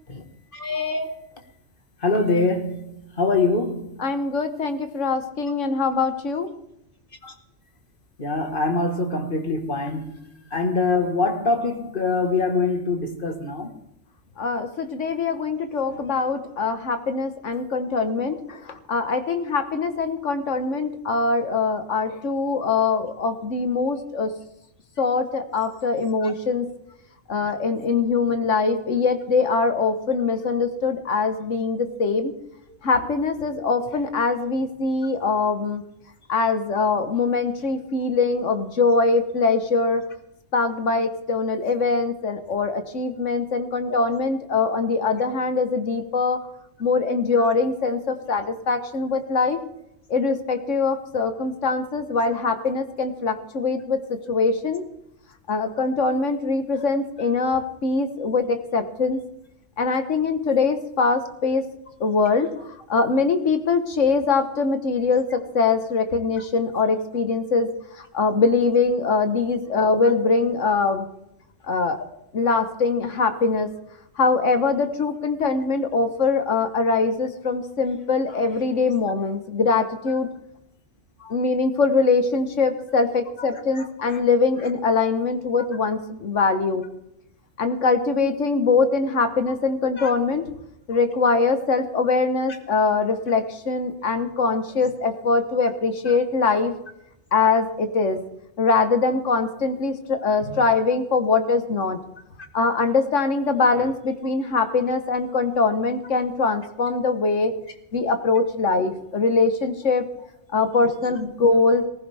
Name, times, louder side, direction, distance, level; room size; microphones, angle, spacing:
voice 1, 0.5-1.1 2.0-4.0 7.2-7.3 8.2-10.2 10.5-13.7 26.2-26.3 70.1-70.3 84.1-84.2 90.0-90.1, left 3 dB, 45° left, 1.8 m, -24 dB
voice 2, 4.0-6.5 14.4-24.3 25.0-26.7 27.3-32.3 32.8-35.8 36.3-40.0 40.5-46.4 46.8-49.6 50.1-54.8 55.5-59.2 59.8-61.7 62.0-67.7 68.0-71.1 71.7-72.0 72.3-73.7 74.2-80.3 81.3-86.8 87.6-90.5 90.9-96.7 97.3-98.2 98.6-102.0 102.5-107.5 107.9-110.0 110.5-111.8, left 4 dB, 75° left, 1.6 m, -22 dB
19.0 x 15.0 x 3.5 m
omnidirectional pair, 1.3 m